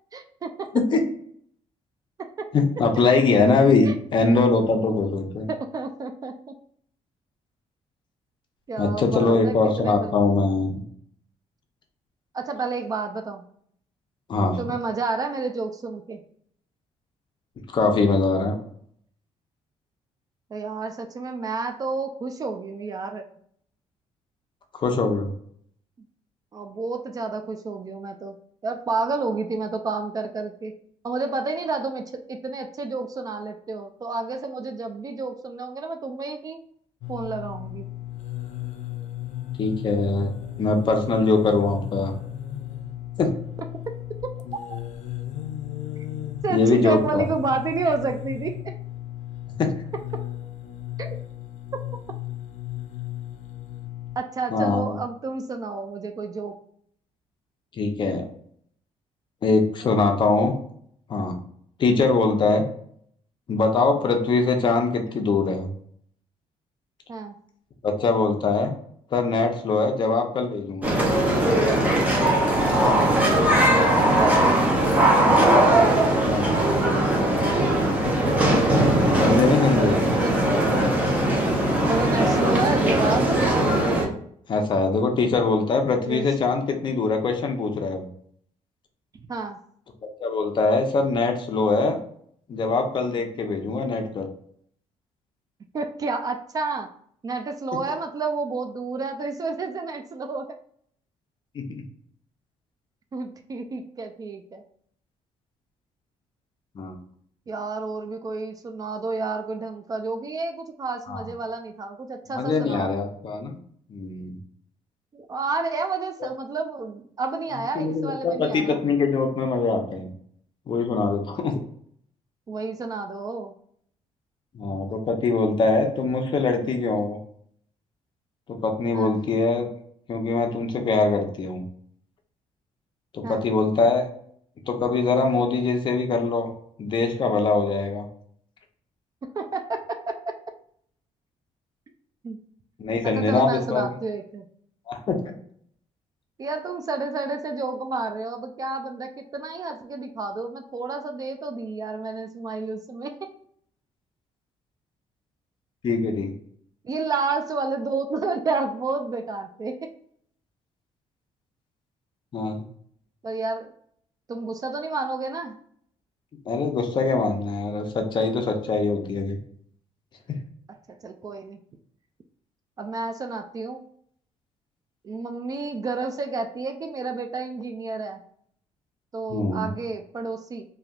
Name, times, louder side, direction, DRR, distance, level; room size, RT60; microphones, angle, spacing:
voice 1, 0.1-0.7 2.2-2.5 3.8-3.9 5.5-6.3 8.7-10.4 12.3-13.4 14.6-16.2 20.5-23.2 26.5-28.4 28.6-30.7 31.0-32.0 32.3-36.6 37.1-37.8 46.4-48.7 51.0-51.2 54.2-56.6 67.1-67.4 72.8-73.4 73.9-74.4 80.1-80.4 81.9-83.5 86.0-86.3 89.3-89.6 95.7-96.9 97.2-100.5 103.1-104.6 107.5-112.9 115.1-118.8 122.5-123.5 128.9-129.2 133.2-133.5 139.4-140.2 142.2-142.4 143.0-144.5 146.4-153.3 156.8-159.8 163.2-163.7 164.3-165.6 171.0-171.6 172.8-173.8 175.0-178.2 179.1-180.7, right 3 dB, 30° right, 5 dB, 0.3 m, -30 dB
voice 2, 2.5-5.5 8.8-10.8 14.3-14.6 17.7-18.6 24.8-25.3 39.6-40.3 40.6-42.1 43.2-43.3 46.5-47.2 49.6-49.7 54.5-54.9 57.8-58.2 59.4-60.5 61.1-61.4 61.8-62.6 63.5-65.7 67.8-68.7 69.1-70.9 76.2-76.6 79.2-80.0 84.5-88.1 90.2-92.0 92.5-94.2 101.5-101.6 106.8-107.0 111.1-111.3 112.3-113.6 113.9-114.3 116.2-116.3 117.7-120.1 120.7-121.5 124.5-127.2 128.5-129.7 130.1-131.6 133.1-134.0 134.7-136.5 136.8-138.1 142.8-143.9 144.9-145.2 155.8-156.3 162.3-162.6 166.5-169.4 179.3-179.7, left 3 dB, 40° left, 4 dB, 0.6 m, -22 dB
sound 1, 37.0-54.2, left 12 dB, 90° left, 0.4 m, -35 dB
sound 2, 70.8-84.0, right 1 dB, 15° right, 0.8 m, -20 dB
3.2 x 2.6 x 2.4 m, 0.63 s
cardioid pair, 135°, 12 cm